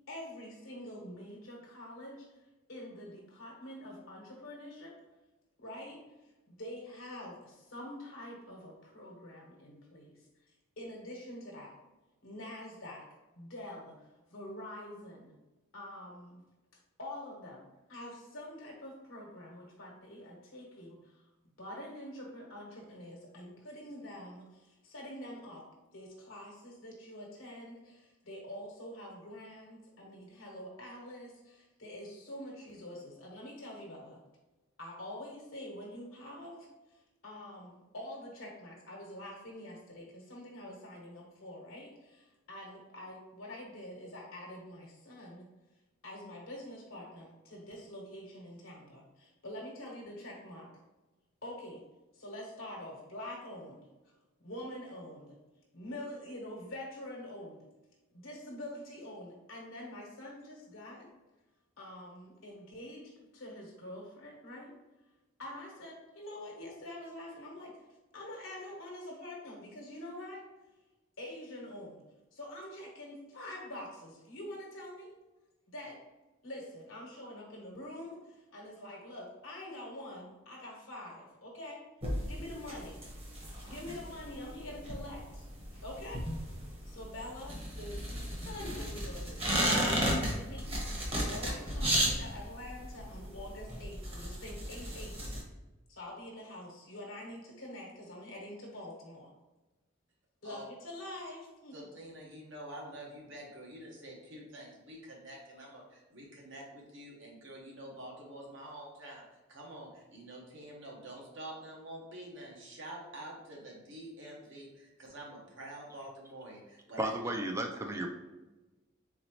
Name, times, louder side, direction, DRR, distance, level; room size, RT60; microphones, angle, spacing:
voice 1, 0.1-2.3 2.7-4.9 5.6-6.0 6.5-11.7 12.2-13.0 13.3-15.3 15.7-16.4 17.0-17.6 17.9-21.2 21.6-25.6 25.9-34.2 34.8-45.5 46.0-50.7 51.4-51.8 52.1-53.9 54.4-55.4 55.7-57.7 58.1-61.1 61.8-64.7 65.4-67.7 68.1-70.4 71.2-72.0 72.3-75.1 75.7-76.0 76.4-81.8 82.2-83.0 83.7-85.4 85.7-86.2 86.9-95.4 95.9-99.3 100.4-101.8, left 1 dB, 75° left, -1 dB, 1.1 m, -46 dB
sound 1, 82.0-95.4, equal, 30° right, 1.1 m, -34 dB
voice 2, 101.7-109.2 109.5-117.1 117.9-118.0, right 1 dB, 65° right, -1 dB, 1.2 m, -47 dB
voice 3, 117.0-118.1, right 1 dB, 15° right, 4 dB, 0.4 m, -34 dB
4.2 x 3.9 x 3.0 m, 1.1 s
head